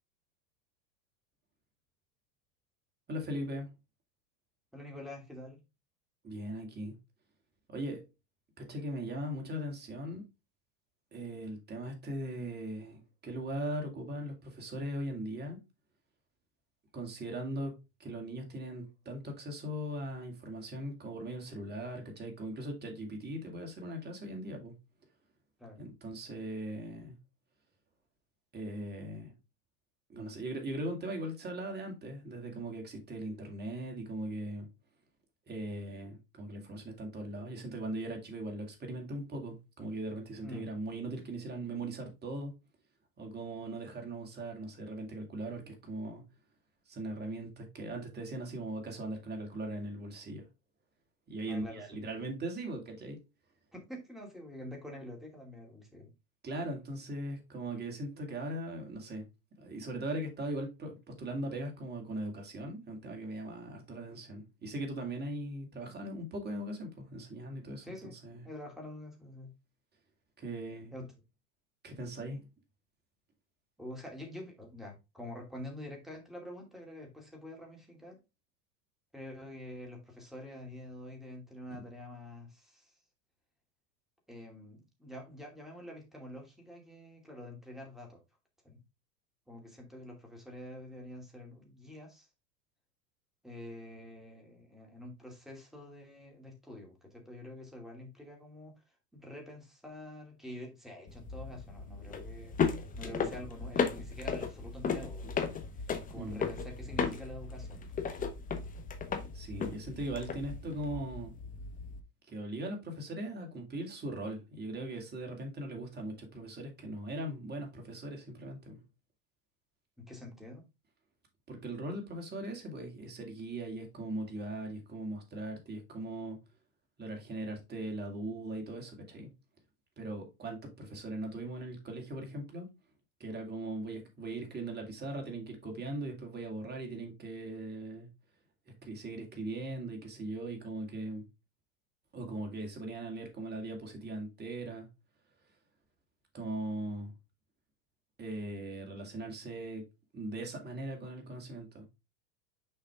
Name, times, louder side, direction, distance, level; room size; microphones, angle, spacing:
voice 1, 3.1-3.7 6.2-7.0 7.7-8.1 8.6-10.2 11.1-15.6 16.9-24.7 25.8-27.2 28.5-29.3 30.1-34.7 35.5-42.5 43.2-46.2 46.9-50.5 51.3-53.2 56.4-59.2 59.6-68.4 70.4-70.9 71.8-72.4 106.1-106.4 109.3-111.3 112.3-118.8 121.5-126.4 127.0-129.3 130.0-132.7 133.2-138.1 138.8-141.3 142.1-144.9 146.3-147.1 148.2-149.9 150.1-151.9, right 1 dB, 20° right, 2.3 m, -39 dB
voice 2, 4.7-5.6 25.6-25.8 40.4-40.7 51.5-52.1 53.7-56.1 67.8-68.1 68.4-69.5 70.9-71.2 73.8-78.2 79.1-82.9 84.3-88.2 88.6-88.8 89.5-92.3 93.4-98.8 99.1-107.8 120.0-120.6, left 1 dB, ahead, 2.5 m, -47 dB
Footsteps on Wood Floor, 101.1-112.0, left 6 dB, 15° left, 0.9 m, -36 dB
6.6 x 5.1 x 3.5 m
supercardioid pair, 125°, 48 cm